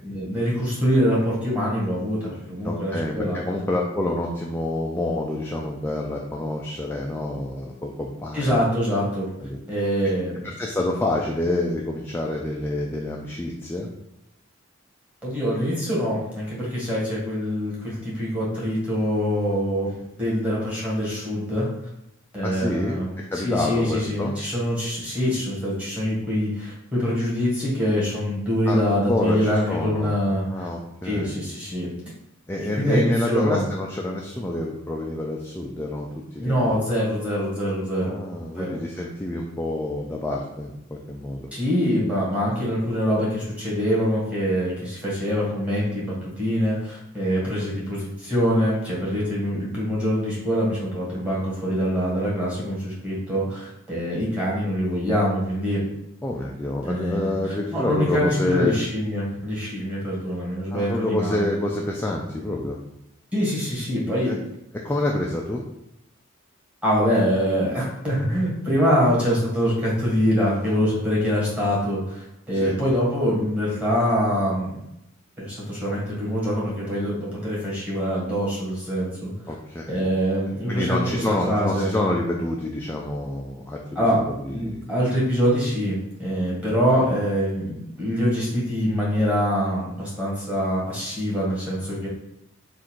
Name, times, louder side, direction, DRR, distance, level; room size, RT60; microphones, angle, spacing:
voice 1, 0.0-3.4 8.3-9.3 9.7-10.5 15.2-19.9 20.2-21.7 22.3-23.2 23.4-30.7 31.0-31.9 32.6-33.7 36.4-38.1 38.5-38.8 41.5-55.8 56.8-61.4 63.3-64.3 66.8-74.8 75.4-79.3 79.9-81.9 83.9-84.2 84.5-92.1, equal, 5° right, -7 dB, 1.6 m, -24 dB
voice 2, 2.6-8.6 9.4-9.6 10.4-13.9 22.4-23.0 23.3-24.3 28.7-28.8 29.1-30.1 30.5-31.3 32.5-36.1 36.3-36.8 38.0-41.5 47.3-47.5 56.2-58.8 60.7-62.8 64.3-64.4 64.7-65.6 72.6-72.7 79.5-80.0 80.7-83.8 84.2-84.8, left 1 dB, 10° left, -1 dB, 0.3 m, -27 dB
3.8 x 2.5 x 4.4 m, 0.83 s
head